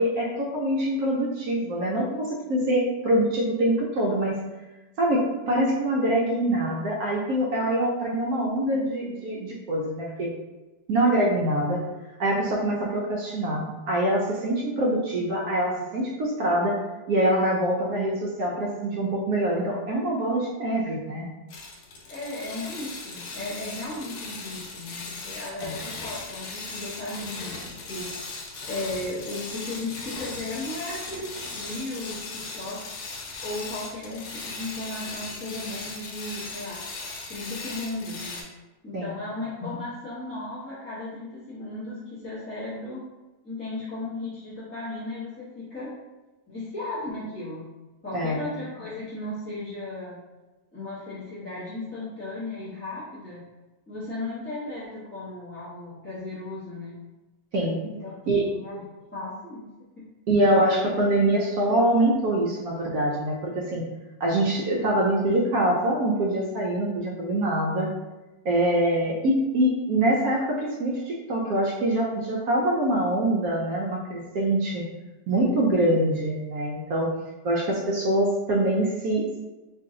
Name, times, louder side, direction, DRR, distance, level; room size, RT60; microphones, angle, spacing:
voice 1, 0.0-4.4 5.0-10.3 10.9-11.8 12.2-16.8 17.1-21.3 25.6-25.8 38.9-39.2 48.1-48.4 57.5-57.8 58.3-58.4 60.3-63.9 64.2-67.9 68.4-74.8 75.3-77.1 77.4-79.4, right 1 dB, 70° right, -3 dB, 1.0 m, -24 dB
sound 1, 21.5-38.4, left 3 dB, 90° left, 1.2 m, -38 dB
voice 2, 22.1-28.1 28.7-32.9 33.4-36.8 37.3-38.4 38.8-43.1 43.4-45.9 46.5-47.6 48.0-50.2 50.7-53.4 53.9-57.0 57.8-58.2 58.5-58.9 59.1-59.6 60.0-60.1, left 2 dB, 10° left, -13 dB, 0.8 m, -35 dB
3.0 x 2.5 x 3.7 m, 1.1 s
omnidirectional pair, 1.7 m